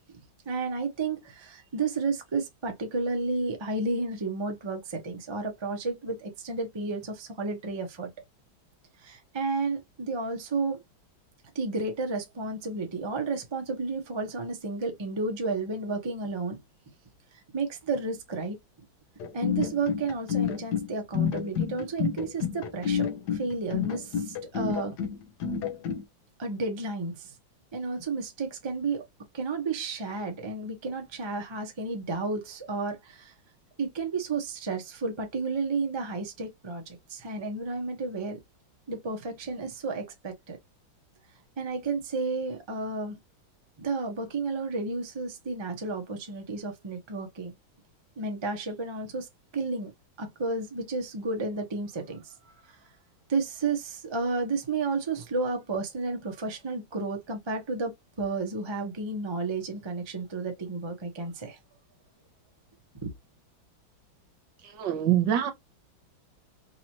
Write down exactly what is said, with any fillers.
And I think this risk is particularly highly in remote work settings or a project with extended periods of solitary effort. And they also the greater responsibility. All responsibility falls on a single individual when working alone makes the risk right. And this work can also enhance the accountability. It also increases the pressure, failure, missed uh, uh, deadlines, and also mistakes can be cannot be shared, and we cannot share, ask any doubts, or it can be so stressful, particularly in the high stake projects and environment where the perfection is so expected. And I can say uh, the working alone reduces the natural opportunities of networking, mentorship, and also skilling occurs, which is good in the team settings. This is uh, this may also slow our personal and professional growth compared to the peers who have gained knowledge and connection through the teamwork. I can say. Hmm, yeah,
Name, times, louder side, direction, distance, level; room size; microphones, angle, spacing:
voice 1, 0.1-8.1 9.0-10.8 11.5-16.6 17.5-18.6 19.3-24.9 26.4-27.3 27.7-29.0 29.3-33.3 33.8-38.4 38.9-40.6 41.6-43.2 43.8-47.5 48.2-49.3 49.5-49.9 50.2-52.4 52.7-52.8 53.3-61.6 63.0-63.1, right 3 dB, 45° right, 0.3 m, -32 dB
sound 1, 19.2-26.0, left 7 dB, 65° left, 1.2 m, -29 dB
voice 2, 64.6-65.5, right 11 dB, 70° right, 1.4 m, -25 dB
4.1 x 2.9 x 2.8 m
omnidirectional pair, 2.2 m